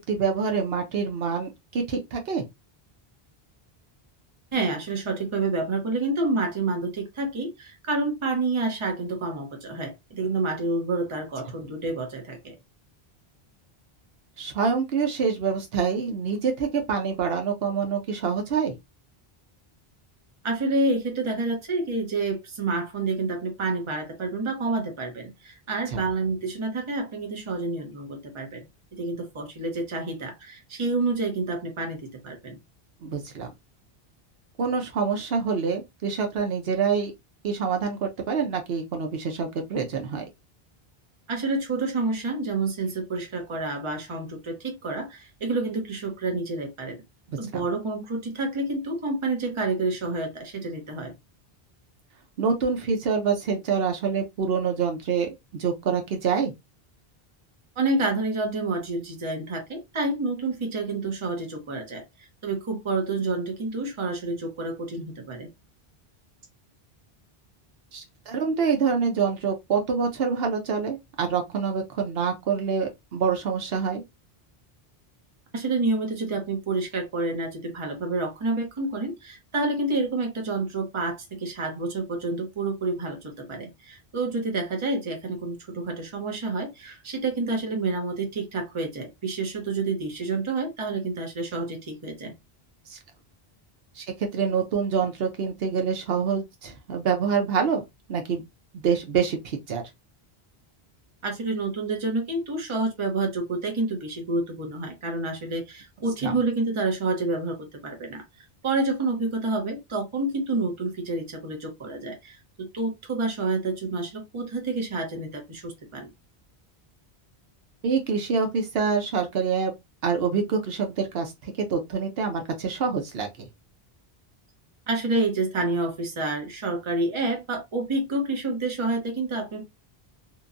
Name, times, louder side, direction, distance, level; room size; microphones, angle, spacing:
voice 1, 0.0-2.4 14.4-18.7 25.9-26.0 33.0-33.5 34.6-37.1 37.4-40.3 47.3-47.7 52.4-56.5 67.9-74.0 92.9-93.0 94.0-97.8 98.1-98.4 98.8-99.8 106.2-106.4 117.8-119.7 120.0-123.5, right 6 dB, 70° right, 0.9 m, -26 dB
voice 2, 4.5-12.6 20.4-28.7 28.9-32.6 41.3-47.0 47.4-51.1 57.8-65.5 75.5-92.3 101.2-116.1 124.9-129.6, right 3 dB, 30° right, 0.8 m, -28 dB
2.9 x 2.2 x 2.5 m
omnidirectional pair, 1.0 m